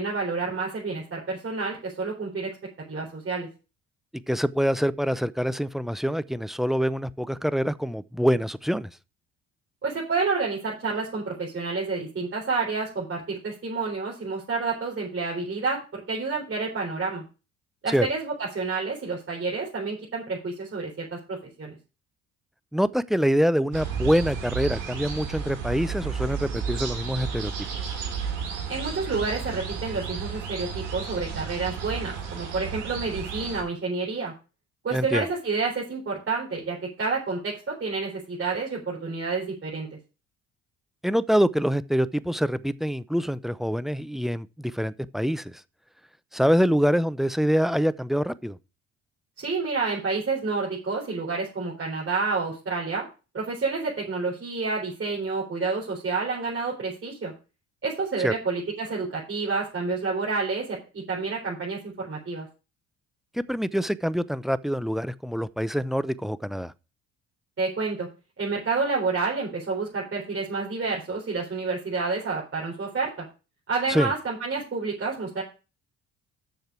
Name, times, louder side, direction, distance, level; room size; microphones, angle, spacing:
voice 1, 0.0-2.6 2.9-3.5 9.8-17.2 17.8-21.8 28.7-34.3 34.8-39.9 49.4-53.0 53.3-57.3 57.8-62.5 67.6-68.1 68.4-73.1 73.7-75.4, right 4 dB, 35° right, 4.1 m, -29 dB
voice 2, 4.3-8.9 17.9-18.1 22.7-27.5 34.9-35.3 41.0-45.6 46.3-48.6 58.2-58.3 63.3-66.7 73.9-74.1, equal, ahead, 0.6 m, -25 dB
sound 1, 23.7-33.6, right 6 dB, 80° right, 3.5 m, -33 dB
7.9 x 6.7 x 6.0 m
hypercardioid pair, 55°, 35 cm